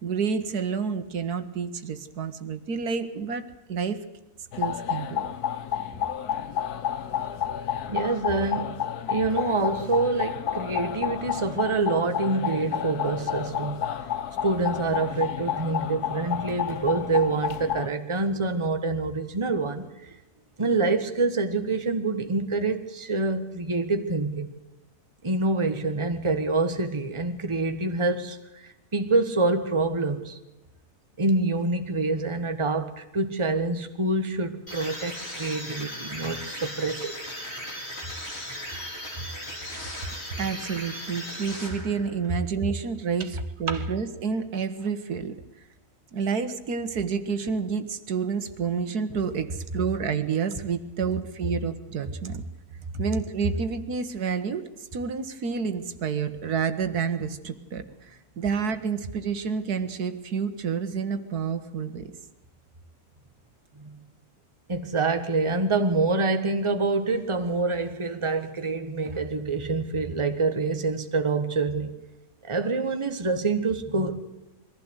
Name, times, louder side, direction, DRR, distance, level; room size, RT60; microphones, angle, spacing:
voice 1, 0.0-4.0 4.6-5.3 40.1-45.4 46.1-52.4 53.0-62.1, right 6 dB, 80° right, 10 dB, 1.9 m, -29 dB
sound 1, 4.5-17.9, left 9 dB, 80° left, 1.5 m, -30 dB
voice 2, 7.9-8.7 9.1-13.8 14.4-20.1 20.6-24.5 25.2-30.4 31.2-37.2 43.7-43.8 63.8-63.9 64.7-71.9 72.4-74.2, right 3 dB, 20° right, 7 dB, 1.4 m, -26 dB
sound 2, 34.7-42.2, equal, 40° left, 5.1 m, -37 dB
22.5 x 15.5 x 8.0 m, 1.0 s
omnidirectional pair, 1.6 m